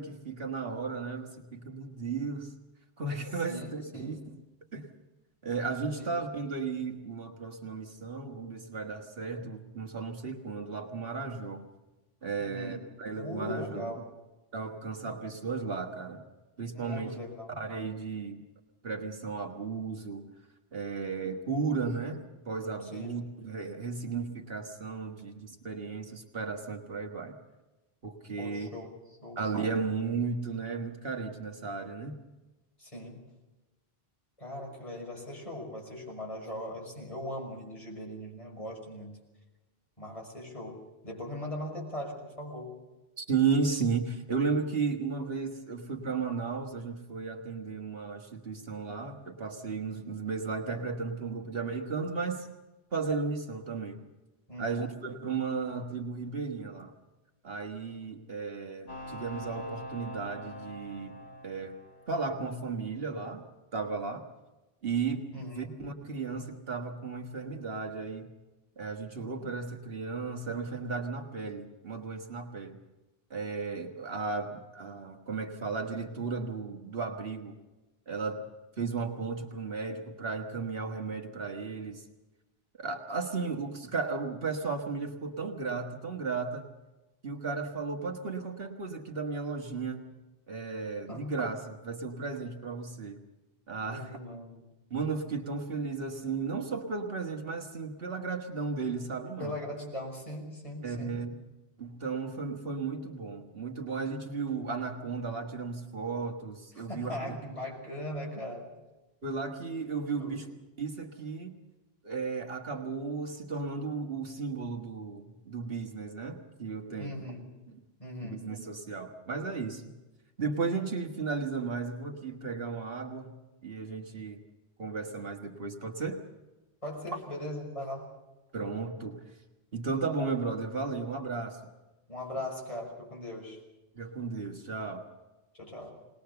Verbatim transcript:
que fica na hora, né? Você fica, meu Deus, como é que vai ser isso? É, a gente está vendo aí uma próxima missão, vamos ver se vai dar certo, não só não sei quando, lá para o Marajó, é, a Ilha do Oh, Marajó, legal. para alcançar pessoas lá, cara. Muito Principalmente na legal. área aí de prevenção ao abuso, é, cura, né? Sim. Pós-abuso, re- ressignificação de, de experiência, superação e por aí vai. Pô, Porque show. ali é muito, né? Muito carente nessa área, né? Sim. Cara, que aí vai ser show. Vai ser show. Marajó, assim, eu amo Ilha Ribeirinhas, né? Eu gosto muito. Mas vai ser show. Depois me manda mais detalhes, por favor. Sim, sim. Eu lembro que uma vez eu fui para Manaus, a gente foi atender uma instituição lá. Eu passei uns, uns meses lá interpretando para um grupo de americanos, mas fazendo missão também. Aí a gente foi para Uhum. uma tribo ribeirinha lá. Aí é, tivemos a oportunidade de é, falar com a família lá, estava lá, e ver uma Uhum. criança que estava com uma enfermidade. Aí é, a gente orou por essa criança, era uma enfermidade na pele, uma doença na pele. É, a, a, como é que fala? A diretora do, do abrigo, ela fez uma ponte para o médico para encaminhar o remédio para eles. A- Assim, os ca- o pessoal, a família ficou tão grata, tão grata, que o cara falou: pode escolher qualquer coisa aqui da minha lojinha, é, de graça, vai ser um presente para você. Ah, Muito bom. mano, eu fiquei tão feliz assim, não só pelo presente, mas assim, pela gratidão dele, sabe, Pela mano? gratidão, sim, sim, sim. Então foi, foi muito bom, muito bom. A gente viu a Anaconda lá, tiramos fotos, eu vi o Que bacana, cara. foi lá que eu vi o bicho preguiça que é, acabou se tornando o, o símbolo do, do business, né? Que eu tenho, Uhum. o business Uhum. social. Mas é isso. Depois a gente finaliza mais. Eu vou aqui pegar uma água e a gente conversa mais depois, pode ser? Pode ser, beleza? Vai lá. Pronto. Então tá bom, meu brother. Valeu, um abraço. Um abraço, cara. Fica com Deus. Fica com Deus. Tchau. Tchau, tchau.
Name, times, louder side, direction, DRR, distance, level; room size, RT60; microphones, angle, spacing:
voice 1, 0.0-2.5 3.0-4.4 4.7-4.9 5.4-11.7 12.2-14.0 14.5-16.2 16.6-17.2 17.6-18.4 18.8-20.3 20.7-27.4 28.0-28.7 29.4-32.2 43.2-52.5 52.9-54.0 54.6-57.0 57.4-61.2 61.4-61.7 62.1-63.5 63.7-64.2 64.8-65.3 65.6-68.3 68.8-72.8 73.3-77.5 78.1-78.5 78.8-82.0 82.8-86.7 87.2-90.1 90.5-93.2 93.7-94.2 94.9-99.6 100.8-101.3 101.8-107.4 109.2-110.5 110.8-111.6 112.0-117.2 117.7-117.8 118.2-120.0 120.4-123.4 123.6-124.4 124.8-126.2 128.5-129.2 129.7-131.6 133.9-135.0, right 4 dB, 70° right, 3 dB, 1.9 m, -34 dB
voice 2, 3.4-4.2 6.0-6.1 12.4-12.8 13.2-14.0 16.7-17.5 22.8-23.2 28.4-29.4 32.8-33.2 34.4-39.2 40.0-42.7 54.5-54.8 65.3-65.8 91.1-91.2 93.8-94.6 99.4-101.2 106.9-108.7 110.2-110.4 117.0-117.4 118.0-118.4 126.8-128.1 132.1-133.6 135.5-135.9, left 1 dB, 35° left, -1 dB, 6.0 m, -39 dB
sound 1, 58.9-62.6, left 1 dB, 85° left, 2.9 m, -44 dB
20.5 x 20.0 x 6.8 m, 1.1 s
omnidirectional pair, 1.0 m